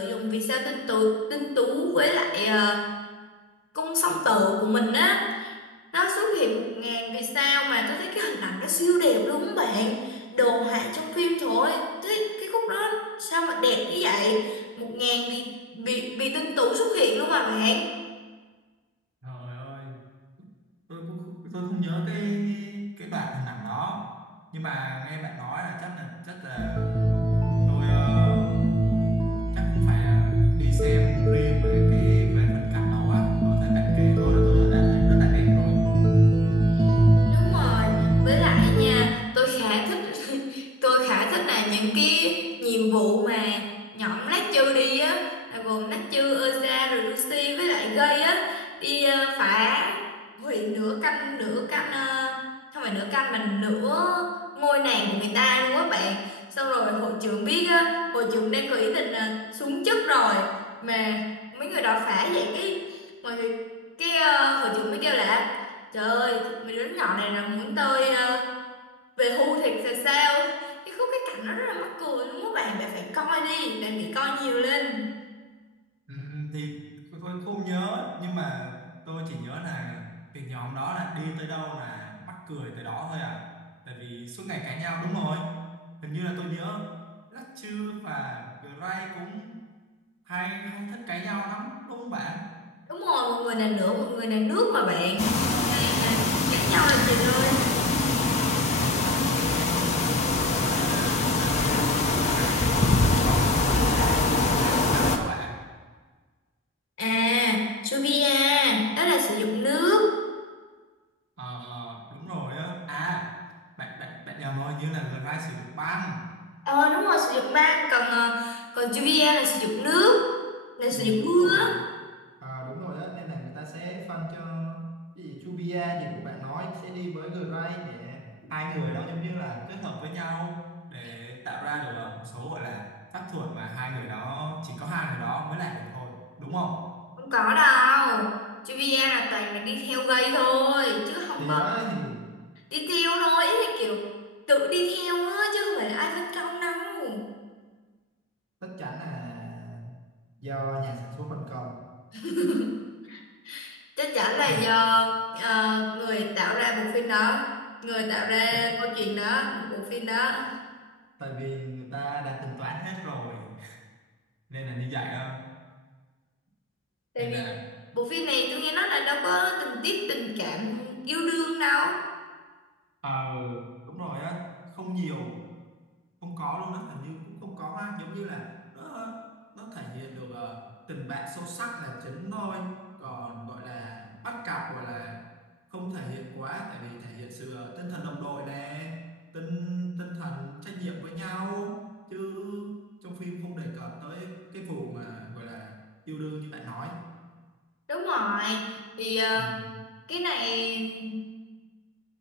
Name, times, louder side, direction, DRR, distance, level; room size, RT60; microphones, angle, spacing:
voice 1, 0.0-2.8 3.7-5.6 5.9-17.9 37.3-43.6 43.9-45.2 45.5-50.0 50.4-52.4 52.7-54.3 54.5-60.5 60.8-63.5 64.0-65.5 65.9-68.5 69.2-75.1 92.9-96.2 96.5-97.6 107.0-110.1 116.7-120.2 120.8-121.7 137.2-138.3 138.6-141.7 142.7-144.0 144.5-147.2 152.1-152.7 153.1-153.2 153.5-157.4 157.8-160.5 167.1-167.5 167.9-172.0 197.9-198.7 199.0-199.5 200.1-201.2, left 3 dB, 90° left, 3 dB, 1.4 m, -25 dB
voice 2, 19.2-20.0 20.4-20.5 20.9-24.1 24.5-26.9 27.7-28.6 29.5-35.8 76.1-78.8 79.0-80.1 80.3-83.5 83.8-85.5 86.0-86.9 87.3-89.5 90.3-92.5 95.3-96.4 98.6-100.2 100.4-105.6 111.4-113.4 113.8-116.2 120.9-121.7 122.4-124.9 125.1-130.6 130.9-132.9 133.1-136.9 141.4-142.2 148.6-150.0 150.4-151.8 154.4-154.6 158.5-158.7 161.2-163.8 164.5-165.5 167.2-167.6 173.0-174.4 174.7-175.4 176.2-179.2 179.5-182.7 183.0-185.2 185.7-189.0 189.3-191.8 192.1-195.8 196.1-197.0 199.3-199.7, right 2 dB, 90° right, 0 dB, 1.6 m, -35 dB
sound 1, 26.6-39.0, right 1 dB, 20° right, 0.5 m, -21 dB
sound 2, 95.2-105.2, left 2 dB, 35° left, 0.6 m, -23 dB
7.1 x 6.8 x 6.0 m, 1.4 s
head